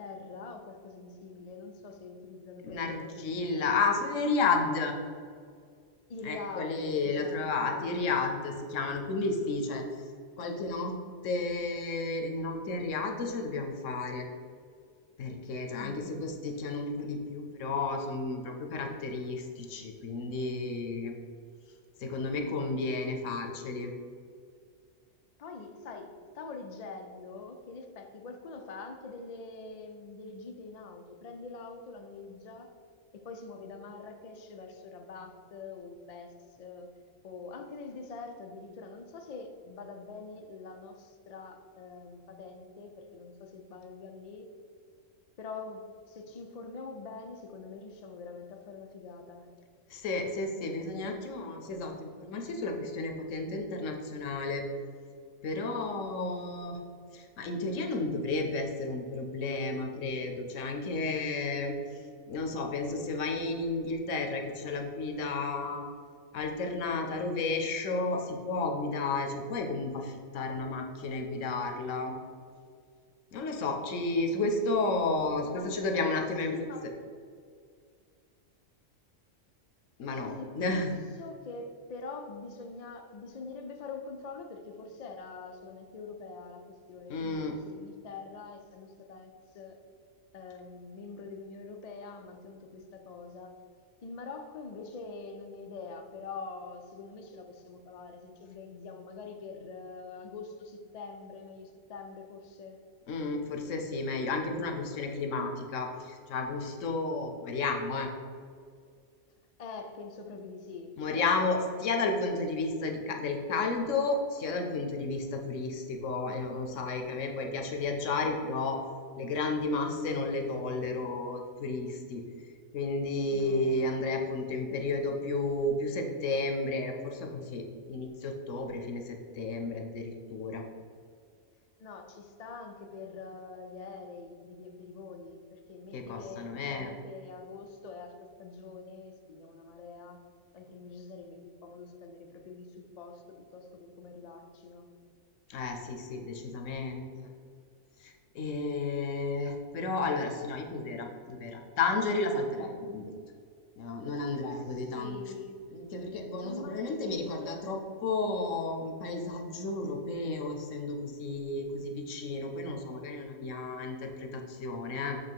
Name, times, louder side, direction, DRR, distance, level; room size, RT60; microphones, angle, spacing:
voice 1, 0.0-3.8 6.1-7.4 7.7-7.9 15.8-16.2 25.4-32.7 33.1-36.9 37.2-44.5 45.4-49.5 66.9-67.4 67.9-68.0 75.2-76.8 80.3-80.9 81.2-89.8 90.3-93.6 94.0-102.8 109.6-111.9 123.3-125.1 131.8-140.2 140.5-144.9 154.9-155.8 156.4-157.7, left 4 dB, 50° left, 4 dB, 0.4 m, -45 dB
voice 2, 2.6-5.0 6.2-9.8 10.4-10.9 11.2-14.3 15.2-21.1 22.0-23.9 49.9-54.6 55.4-56.8 57.1-61.8 62.3-65.9 66.3-72.1 73.3-76.5 80.0-80.9 87.1-87.5 103.1-108.1 111.0-118.8 119.2-122.2 122.7-130.6 135.9-136.9 145.5-147.3 148.0-153.1 153.8-155.2 155.7-165.2, left 3 dB, 75° left, 4 dB, 1.1 m, -32 dB
7.0 x 3.1 x 4.6 m, 2.1 s
omnidirectional pair, 1.3 m